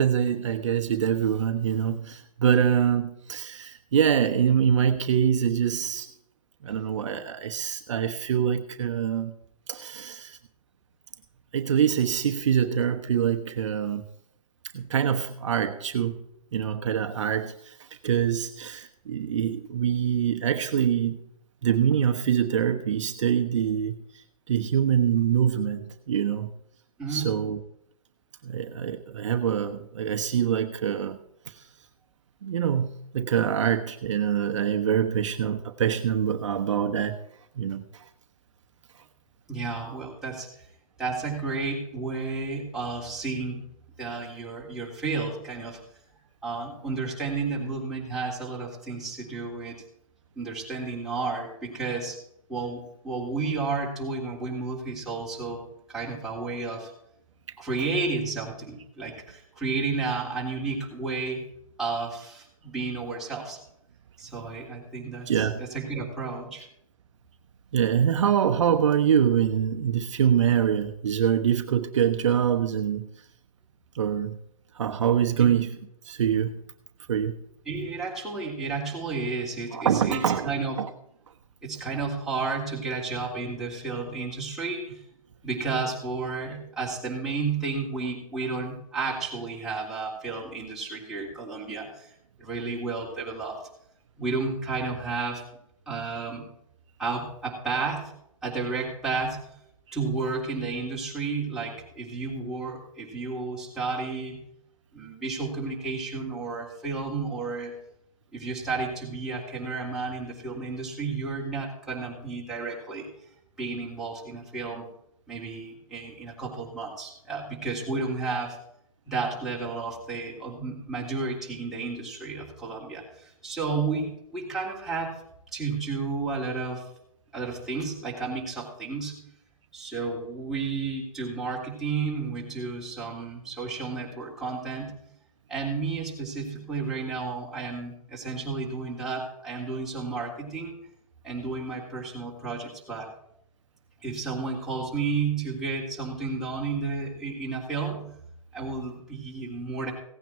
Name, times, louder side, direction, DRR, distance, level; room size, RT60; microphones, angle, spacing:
voice 1, 0.0-6.1 6.6-9.3 9.7-10.4 11.5-14.0 14.7-16.2 16.5-17.8 18.0-21.2 21.6-24.0 24.5-26.5 27.1-27.6 28.4-31.2 31.5-31.6 32.4-37.2 37.6-38.0 57.5-57.6 65.3-65.6 67.7-73.1 73.9-74.4 74.7-75.8 76.0-76.6 77.1-77.4 79.7-80.5 80.8-80.9 99.9-100.0, right 8 dB, 55° right, 7 dB, 1.1 m, -24 dB
voice 2, 6.9-7.2 27.0-27.4 39.5-40.5 41.0-43.7 44.0-45.8 46.4-49.8 50.4-52.2 52.5-55.6 55.9-56.9 57.6-61.5 61.8-63.6 64.2-66.7 75.4-75.6 77.7-80.8 81.6-85.0 85.4-93.6 94.2-95.4 95.9-96.5 97.0-98.1 98.4-99.4 99.9-104.4 104.9-107.7 108.3-113.1 113.6-114.9 115.3-118.6 119.1-125.2 125.5-126.9 127.3-129.2 129.7-135.0 135.5-140.8 141.2-143.1 144.0-148.1 148.5-149.9, right 4 dB, ahead, -6 dB, 3.5 m, -32 dB
17.0 x 9.2 x 4.5 m, 0.75 s
hypercardioid pair, 155°, 18 cm